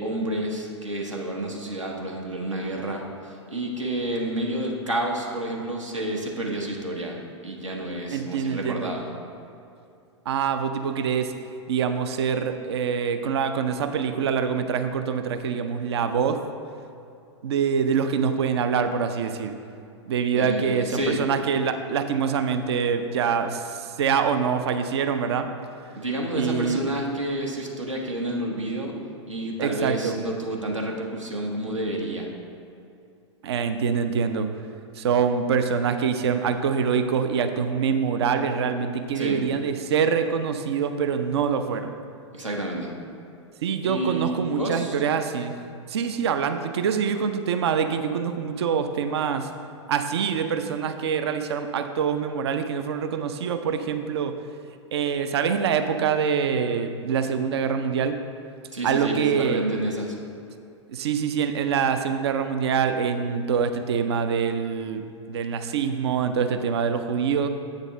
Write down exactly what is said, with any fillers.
hombres que salvaron a su ciudad, por ejemplo, en una guerra, y que en medio del caos, por ejemplo, se, se perdió su historia y ya no es entiendo, recordado. Ah, vos tipo querés, digamos, ser eh, con, la, con esa película, largometraje o cortometraje, digamos, la voz de, de los que nos pueden hablar, por así decir, debido a que son sí. personas que la, lastimosamente ya sea o no fallecieron, ¿verdad? Digamos, y... esas personas que su historia quedó en el olvido y tal Exacto. vez no tuvo tanta repercusión como debería. Eh, entiendo, entiendo. Son personas que hicieron actos heroicos y actos memorables realmente que sí. deberían de ser reconocidos, pero no lo fueron. Exactamente. Sí, yo conozco muchas ¿Vos? historias así. Sí, sí, hablando, quiero seguir con tu tema de que yo conozco muchos temas así de personas que realizaron actos memorables que no fueron reconocidos. Por ejemplo, eh, ¿sabes? En la época de la Segunda Guerra Mundial, sí, a lo sí, que... Sí, sí, sí, en, en la Segunda Guerra Mundial, en todo este tema del, del nazismo, en todo este tema de los judíos,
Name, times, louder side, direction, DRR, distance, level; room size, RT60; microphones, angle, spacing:
voice 1, 0.0-9.1 20.3-21.2 25.9-28.9 29.3-32.3 39.1-39.4 42.3-42.9 43.8-44.9 58.7-60.1, right 1 dB, 85° right, -1 dB, 1.2 m, -29 dB
voice 2, 8.1-8.9 10.3-11.3 11.7-16.4 17.4-19.5 20.1-25.5 26.3-26.8 29.6-30.2 33.4-34.5 34.9-41.9 43.6-45.6 45.9-49.5 49.9-54.4 54.9-58.2 58.8-59.6 60.9-67.5, right 6 dB, 60° right, 9 dB, 0.5 m, -25 dB
8.3 x 6.5 x 3.7 m, 2.6 s
figure-of-eight pair, 100°, 16 cm